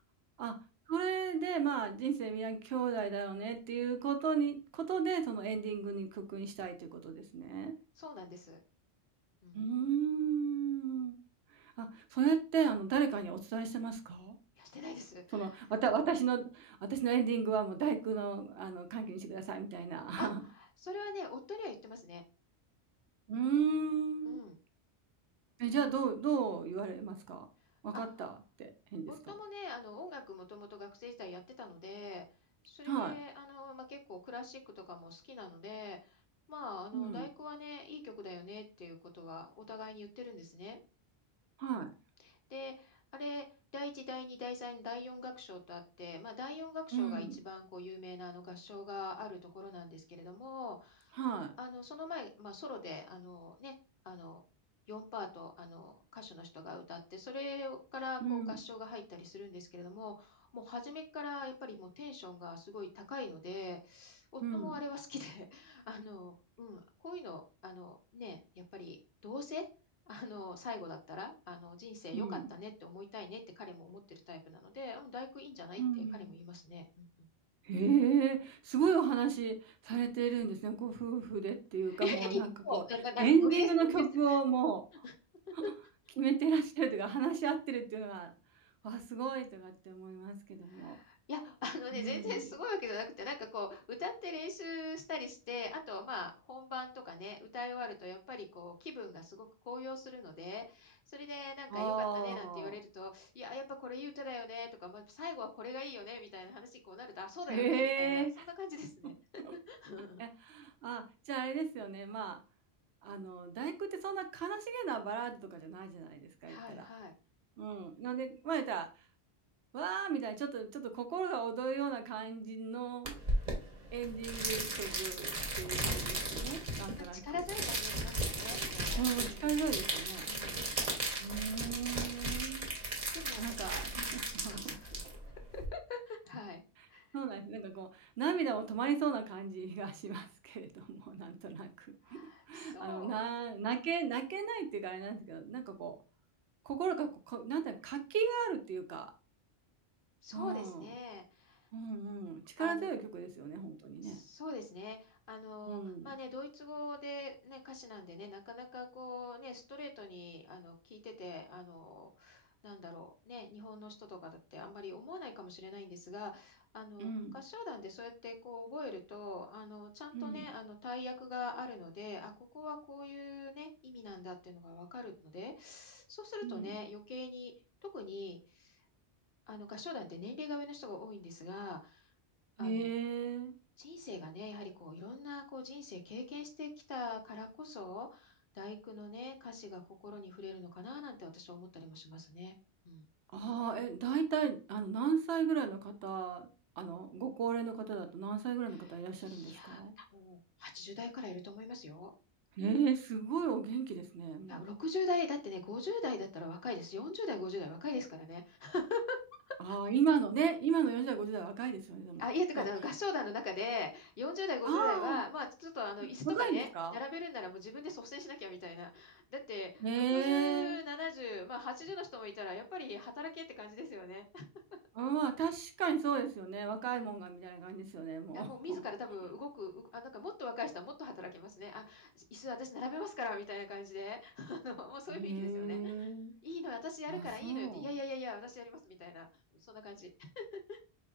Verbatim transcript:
あ、それで、まあ、人生皆兄弟だよねっていうことにことで、そのエンディングに曲にしたいということですね。そうなんです。ううーん。ん。あ、それってあの誰かにお伝えしてますか？いや、してないです。その、わた私の私のエンディングはもう第九のあの歓喜にしてくださいみたいあ、な。それはね、夫には言ってますね。うーん。うん。え、じゃあどうどう言われますか？「分かあ、った」って返事ですか？夫もね、あの、音楽もともと学生時代やってたので、それはい。で、あの、ま、結構クラシックとかも好きなので、まあ、あの、第うん。九はね、いい曲だよねっていうことはお互いに言ってるんですね。はい。で、あれ、だいいち、だいに、だいさん、だいよん楽章とあって、ま、だいよん楽章が一うん。番こう有名なあの合唱があるところなんですけれども、はい。あの、その前、ま、ソロであの、ね、あの、よんパートあの、歌手の人が歌って、それをからこう合うん。唱が入ったりするんですけれども、もう初めっからやっぱりもうテンションがすごい高いので、夫もあれうん。は好きで、あの、うん、こういうの、あの、ね、やっぱりどうせ、あの、最後だったら、あの、人生良かっうん。たねって思いたいねって彼も思ってるタイプなので、うん、第九いいんじゃないうって彼もん。言いますね。うんうん。へえ、すごいお話されているんですね。ご夫婦でっていうか、もういつもなんかこう、なんか、なエンディングの曲をもう決めてらっしゃるというか、話し合ってるっていうのは、わ、すごいとかって思いますけども。いや、あのうね、全然ん。すごいわけじゃなくて、なんかこう、歌って練習したりして、あと、まあ、本番とかね、歌い終わるとやっぱりこう気分がすごく高揚するので、それでなんか「良かったね」なんて言われああ。ると「いや、やっぱこれいい歌だよね」とか、ま、「最後はこれがいいよね」みたいな話にこうなると「あ、そうだよね」みたいな、へえ。そんな感じですね。え、あ、じゃあ、あれですよね、まあ、あの、第九ってそんな悲しげなバラードとかじゃないじゃないですか、言ったら。はいはい。うん、なんで、ま、言ったら、わあ、みたいなちょっとちょっと心が躍るような感じのエンディング曲っていう感じですよね、なんとま、なく。力強い感じがしますよね、こう。うん、うん。力強いですよね。うーん。でもなんかはい。そうなんです。なんかこう、涙も止まりそうな感じがしますけれども、なんとなく。あの、そう。な泣け泣けないっていうかあれなんですけど、なんかこう、心がここなんていうの、活気があるっていうか。うそうですん。ね。うんうん、力強いあの曲ですよね、ほんとにね。そうですね。あの、ま、うん。ね、ドイツ語でね、歌詞なんでね、なかなかこうね、ストレートにあの、聞いてて、あの、なんだろう、ね、日本の人とかだってあんまり思わないかもしれないんですが、あの、合うん。唱団でそうやってこう覚えると、あの、ちゃんとね、うん。あの、大役があるので、あ、ここはこういうね、意味なんだっていうのが分かるので、そうするうん。とね、余計に、特に、あの、合唱団って年齢が上の人が多いんですが、へあの、え。人生がね、やはりこういろんなこう人生経験してきたからこそ、第九のね、歌詞が心に触れるのかななんて私は思ったりもしますね。うん。ああ、え、大体あの、何歳ぐらいの方、あの、ご高齢の方だと何歳ぐらいの方いらっしゃるんいや、ですか？多分はちじゅう代からいると思いますよ。へえ、すごいお元気ですね、いや、もう。ろくじゅう代だってね、ごじゅう代だったら若いです。よんじゅう代、ごじゅう代若いですからね。ああ、今のね、今のよんじゅう代、ごじゅう代若いですよね、であ、も。いえ、てか、あの、そう。合唱団の中で、よんじゅう代、ごじゅう代ああ。は、まあ、ちょっとあの、椅子とか若いんですね、か？並べるんならもう自分で率先しなきゃみたいな。だって、へろくじゅう、え。ななじゅう、ま、はちじゅうの人もいたらやっぱり働けって感じですよね。あ、まあ、確かにそうですよね。若いもんがみたいな感じですよね、もいや、もう自う。ら多分動く、うあ、なんかもっと若い人はもっと働けますね。「あ、椅子私並べますから」みたいな感じで、あの、もうそういう雰囲気ですよね。へえ。「いいのよ、私やるあ、からいいのよ」って、「いやいそう。やいやいや、私やります」みたいな、そんな感じ。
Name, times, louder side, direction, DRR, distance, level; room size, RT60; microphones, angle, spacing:
voice 1, 0.9-7.7 9.5-11.2 11.5-14.4 15.3-20.4 23.3-24.4 25.6-27.4 27.8-29.1 32.8-33.1 36.9-37.3 41.6-41.9 46.9-47.4 51.2-51.5 58.2-58.5 64.4-64.8 72.1-72.5 75.8-76.3 77.6-82.8 83.2-85.0 85.5-85.7 86.2-88.3 88.8-91.0 91.9-92.3 101.7-102.7 107.5-108.4 109.4-109.5 110.2-112.4 113.0-116.9 117.6-118.9 119.7-123.1 123.9-127.2 129.0-130.3 131.2-132.6 133.4-134.8 137.1-142.2 142.5-146.0 146.7-149.1 150.3-150.9 151.7-154.2 155.7-156.1 167.0-167.4 170.1-170.5 176.4-176.7 182.6-183.5 193.3-196.4 196.8-199.9 202.6-204.6 209.6-212.2 212.5-212.6 214.7-215.2 216.3-217.0 219.8-220.8 224.9-228.8 235.1-236.3 237.1-237.9, right 7 dB, 75° right, 7 dB, 0.9 m, -35 dB
voice 2, 8.0-8.6 9.4-9.6 14.6-15.6 20.2-20.3 20.6-22.2 24.2-24.6 27.9-28.3 29.1-32.2 32.7-36.0 36.5-40.8 42.2-43.5 43.7-51.1 51.6-53.7 54.1-54.4 54.9-69.0 69.2-69.7 70.1-77.3 81.9-84.4 85.0-85.1 85.6-85.7 90.7-110.3 116.5-117.1 127.1-129.6 130.3-130.6 133.1-133.4 133.9-134.2 134.5-135.0 135.5-136.6 136.9-137.1 142.1-143.2 150.2-151.6 152.6-152.9 154.0-177.5 177.9-178.8 179.5-182.0 182.6-182.9 183.8-192.5 192.8-193.1 198.7-199.0 199.2-202.1 204.5-209.2 209.5-209.8 212.2-219.8 220.1-224.5 226.9-227.1 228.3-236.1 236.4-239.3 239.7-240.8, left 3 dB, 55° left, 5 dB, 0.9 m, -43 dB
sound 1, 123.1-135.7, right 1 dB, 40° right, 1.0 m, -36 dB
4.2 x 3.5 x 2.4 m, 0.33 s
omnidirectional pair, 1.1 m